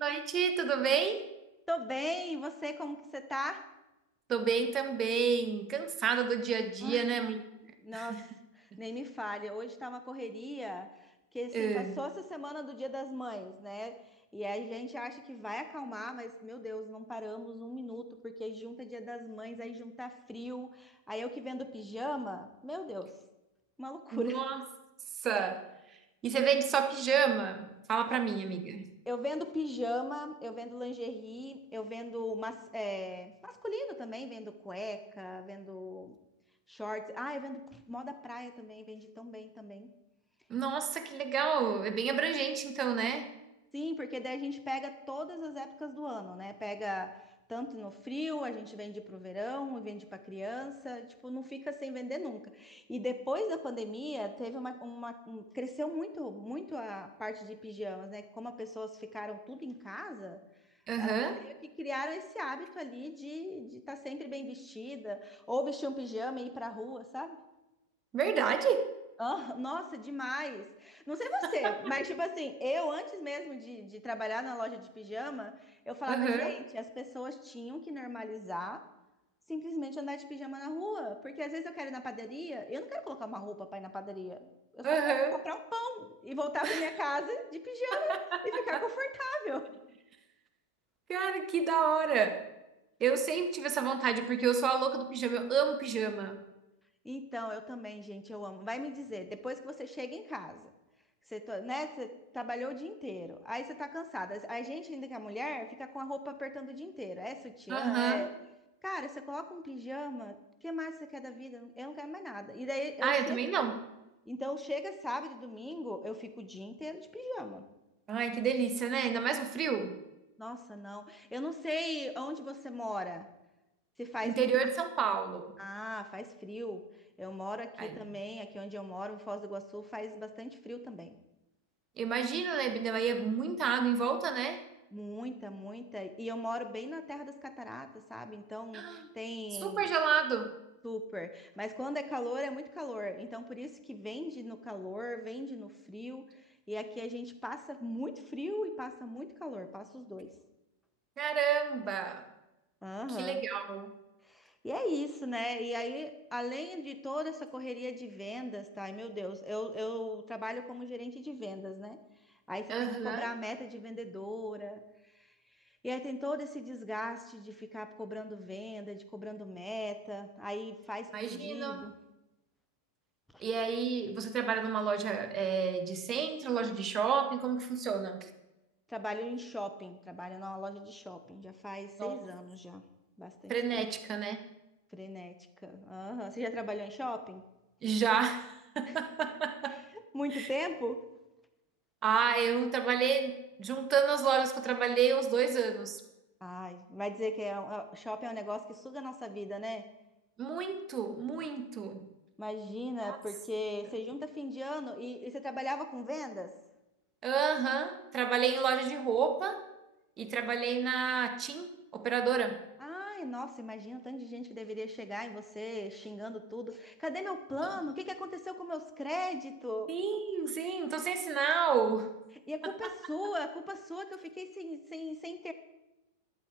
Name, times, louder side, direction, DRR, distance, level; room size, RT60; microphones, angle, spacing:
voice 1, 0.0-1.3 4.3-7.4 7.9-8.2 11.5-12.0 24.1-24.6 25.2-25.6 26.2-28.9 40.5-43.3 60.9-61.4 68.1-68.9 71.6-71.7 76.1-76.5 84.8-85.4 86.6-86.8 87.9-88.8 91.1-92.4 93.0-96.4 107.7-108.2 113.0-113.8 118.1-120.0 124.2-125.6 127.8-128.0 132.0-134.6 138.7-139.1 139.6-140.5 151.2-152.2 153.2-153.9 162.7-163.3 171.1-171.9 173.4-178.3 182.0-182.2 183.5-184.4 187.8-189.8 190.3-190.5 192.0-196.0 200.4-202.1 203.0-203.2 207.2-209.6 210.2-212.6 217.6-217.8 219.9-222.1 222.8-222.9, right 6 dB, 30° right, 8 dB, 1.6 m, -30 dB
voice 2, 1.7-3.6 6.8-7.1 7.8-8.2 8.6-14.0 14.3-23.1 23.8-24.4 28.1-28.2 29.1-36.1 36.7-39.9 43.7-47.1 47.5-60.4 61.0-61.1 61.4-67.4 69.2-78.8 79.5-88.1 88.4-89.7 97.0-100.7 101.3-108.3 108.8-110.4 110.6-113.4 114.3-117.6 120.4-123.3 124.0-124.5 125.6-126.8 127.2-131.2 134.9-139.9 140.8-146.2 146.7-150.3 152.8-153.4 154.2-162.0 162.5-164.8 165.2-165.3 165.8-171.9 173.3-173.4 178.9-182.8 183.2-183.9 184.9-185.3 185.6-187.4 188.9-189.0 189.7-191.0 196.4-199.8 202.4-206.5 212.8-219.9 222.5-225.5, left 1 dB, 5° left, 8 dB, 1.3 m, -39 dB
12.0 x 11.5 x 4.9 m, 0.94 s
figure-of-eight pair, 95°, 0 cm